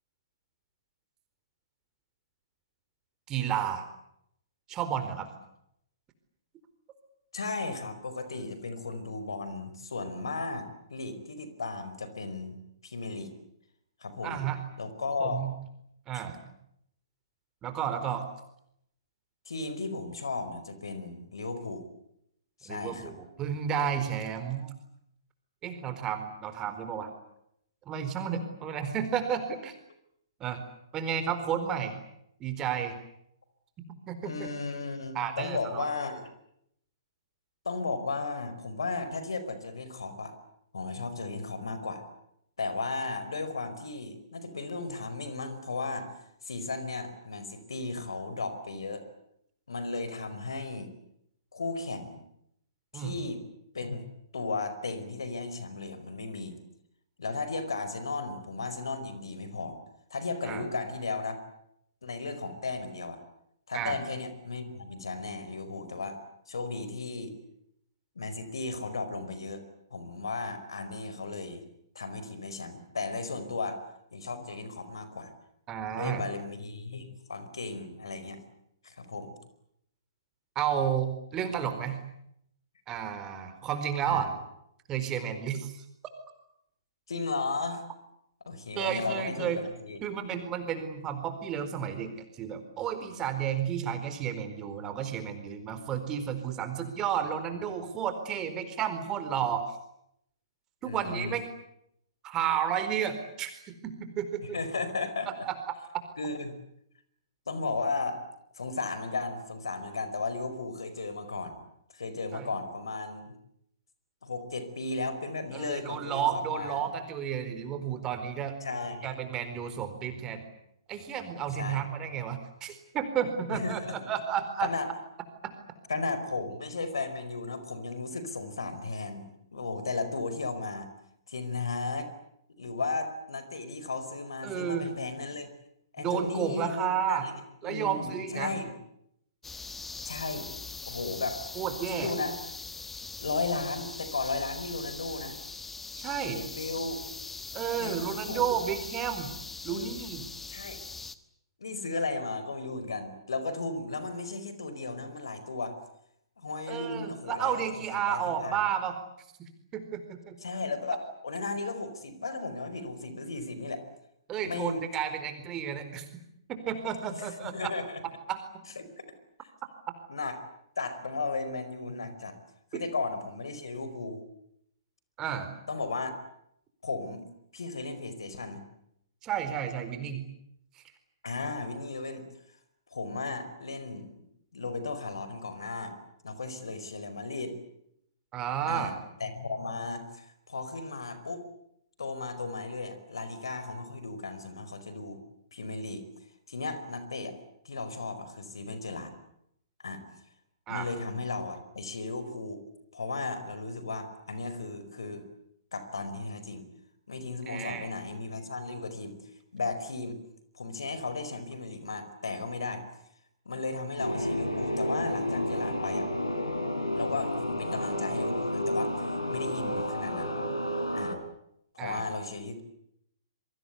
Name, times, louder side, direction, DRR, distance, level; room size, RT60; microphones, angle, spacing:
voice 1, 3.3-3.8 4.7-5.3 14.2-14.6 15.2-15.5 16.1-16.4 17.6-18.2 22.7-24.7 25.6-27.1 27.9-29.8 30.4-30.6 30.9-31.9 32.4-32.9 34.1-34.5 35.1-35.8 52.9-53.2 60.4-60.7 63.7-64.0 75.7-76.2 80.5-82.0 82.9-84.3 84.9-85.8 88.8-89.6 90.0-99.6 100.8-101.4 102.2-104.6 105.4-105.5 112.3-112.5 115.5-118.6 119.0-120.4 120.9-124.7 125.4-125.5 134.4-134.9 136.0-137.3 137.6-138.5 141.5-142.1 146.0-146.4 147.5-149.4 149.6-150.3 156.7-159.0 159.7-160.3 164.3-166.1 166.5-167.5 168.3-168.4 172.7-172.8 175.2-175.5 179.2-180.3 188.3-188.9 200.7-200.9 207.5-207.9 221.8-222.0, right 8 dB, 20° right, 8 dB, 4.3 m, -32 dB
voice 2, 7.3-12.6 12.8-13.3 14.0-14.4 14.8-15.4 16.1-16.2 19.5-21.8 22.6-23.1 34.2-36.3 37.6-40.3 40.7-42.0 42.6-46.1 46.4-49.1 49.7-50.9 51.5-52.2 52.9-53.4 53.7-54.0 54.3-56.6 57.2-59.8 60.1-61.4 62.0-63.2 63.7-66.2 66.5-67.3 68.1-69.6 69.9-71.6 71.9-73.8 74.1-75.3 75.9-78.4 78.8-79.3 84.1-84.3 87.1-87.9 88.4-90.0 100.8-101.4 104.5-105.3 106.2-106.6 107.5-108.2 108.5-111.6 111.9-113.3 114.2-116.8 118.6-119.1 121.6-121.8 123.5-124.0 124.6-124.9 125.9-130.9 131.3-132.1 132.6-135.5 135.9-137.4 137.6-138.7 140.0-140.5 140.9-141.5 141.9-142.4 143.2-145.4 146.2-147.0 147.7-148.5 149.7-149.9 150.5-150.8 151.6-155.8 156.4-157.8 158.1-158.6 160.4-163.8 164.4-164.8 167.2-168.0 168.7-168.9 170.1-170.4 170.8-172.4 172.7-174.2 175.7-176.1 176.8-177.2 177.5-178.6 181.2-182.2 182.9-184.2 184.5-185.9 186.2-187.6 188.7-188.9 189.2-191.4 192.0-195.2 195.5-196.0 196.5-197.3 197.6-199.1 199.8-200.0 200.7-202.6 202.9-205.3 205.7-206.7 207.1-209.2 209.5-210.2 210.5-212.8 213.4-216.1 216.9-220.3 220.9-221.2 221.7-222.6, left 3 dB, 70° left, 12 dB, 4.9 m, -35 dB
sound 1, 139.4-151.2, left 4 dB, 5° left, 1.4 m, -42 dB
sound 2, 214.0-221.2, left 1 dB, 85° left, 4.1 m, -31 dB
27.5 x 24.0 x 8.3 m, 0.74 s
figure-of-eight pair, 120°, 3 cm